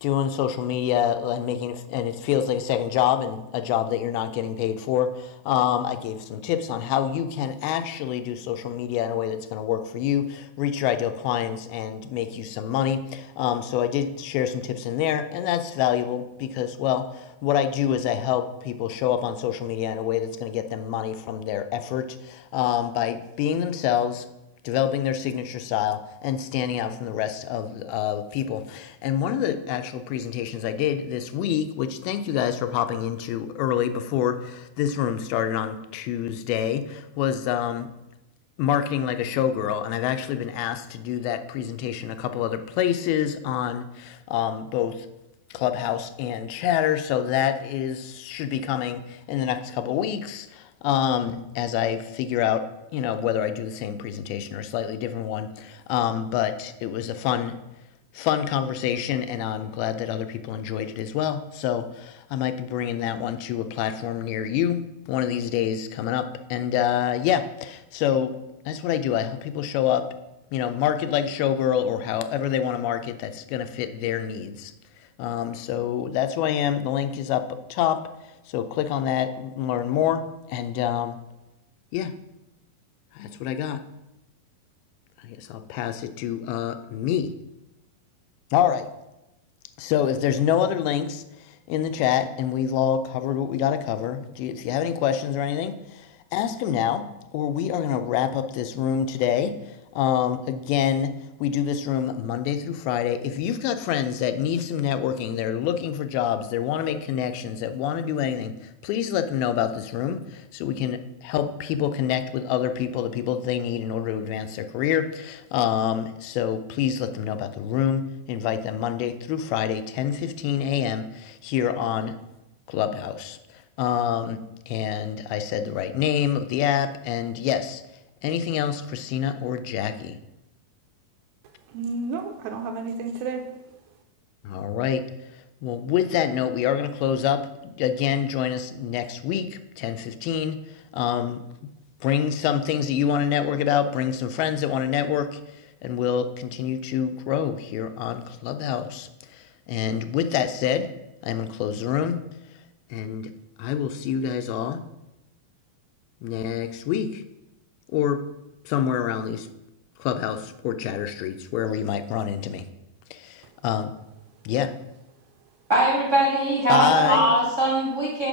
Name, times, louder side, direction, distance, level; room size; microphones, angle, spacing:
voice 1, 0.0-24.3 24.6-37.9 38.6-45.1 45.5-52.7 52.9-57.6 58.1-68.4 68.7-70.1 70.5-74.7 75.2-78.0 78.5-81.2 81.9-82.1 83.2-83.8 85.2-87.3 88.5-88.9 89.8-97.1 97.3-122.2 122.7-127.8 128.2-130.2 134.4-135.1 135.3-141.7 142.0-145.4 145.8-150.9 151.2-152.2 152.9-153.3 153.6-154.8 156.2-157.2 157.9-158.2 158.7-159.5 160.0-162.6 163.1-163.9 164.5-164.8 166.7-167.2, left 9 dB, 90° left, 2.5 m, -26 dB
voice 2, 131.7-133.5 166.7-167.3, right 6 dB, 80° right, 2.3 m, -27 dB
voice 3, 165.7-168.3, equal, 45° right, 0.9 m, -22 dB
6.8 x 5.1 x 6.2 m
omnidirectional pair, 4.3 m